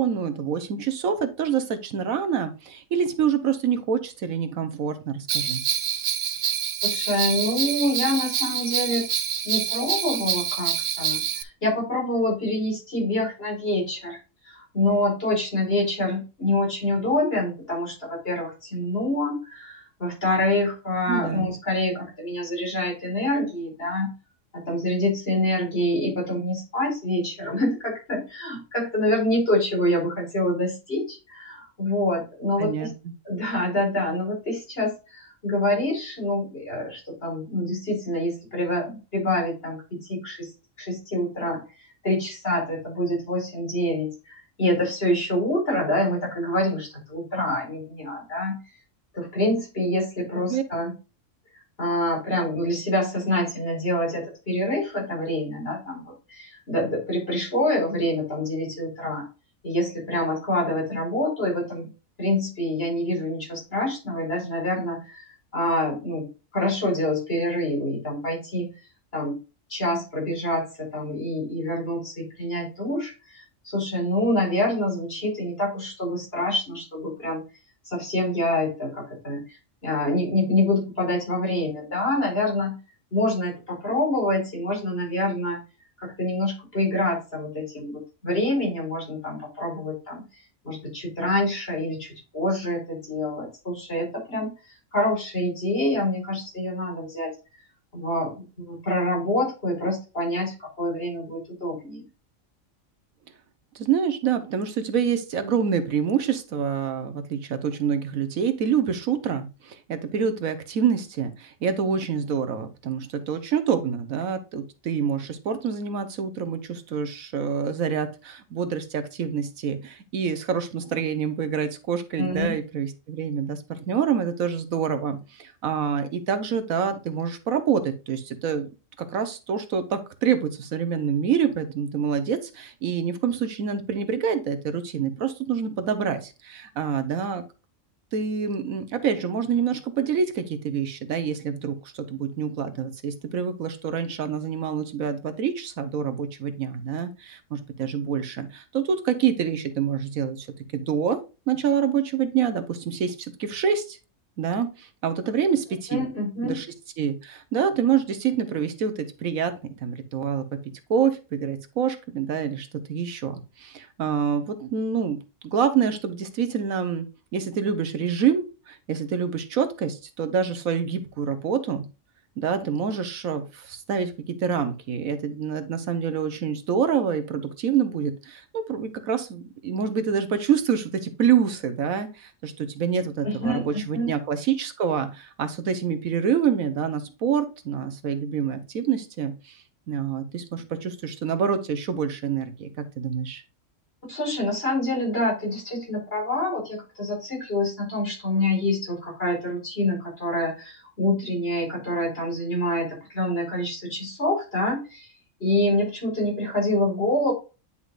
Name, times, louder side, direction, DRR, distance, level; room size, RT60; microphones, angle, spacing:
voice 1, 0.0-5.6 21.1-21.5 32.6-32.9 50.5-50.6 103.7-128.7 129.0-137.4 138.1-150.5 150.7-151.2 151.5-154.0 154.4-156.0 156.4-156.7 157.0-159.5 159.8-160.4 160.9-165.2 165.4-167.1 167.3-171.8 172.4-189.6 189.9-192.7 193.0-193.4, right 7 dB, 85° right, 10 dB, 1.4 m, -26 dB
Bell, 5.3-11.4, right 9 dB, 60° right, 0.9 m, -26 dB
voice 2, 6.8-9.0 9.4-14.2 14.4-24.1 24.5-32.9 33.2-40.5 40.8-41.6 42.0-48.6 49.1-50.9 51.8-59.3 59.6-61.9 62.2-65.2 65.5-66.3 66.5-68.7 69.1-69.4 69.7-77.4 77.8-79.6 79.8-82.8 83.1-85.6 86.0-90.2 90.6-94.5 94.9-97.3 97.9-102.0 122.2-122.5 155.9-156.6 183.2-184.1 194.0-205.1 205.4-207.3, left 1 dB, 45° left, -1 dB, 4.7 m, -26 dB
9.7 x 5.7 x 2.5 m, 0.30 s
omnidirectional pair, 1.4 m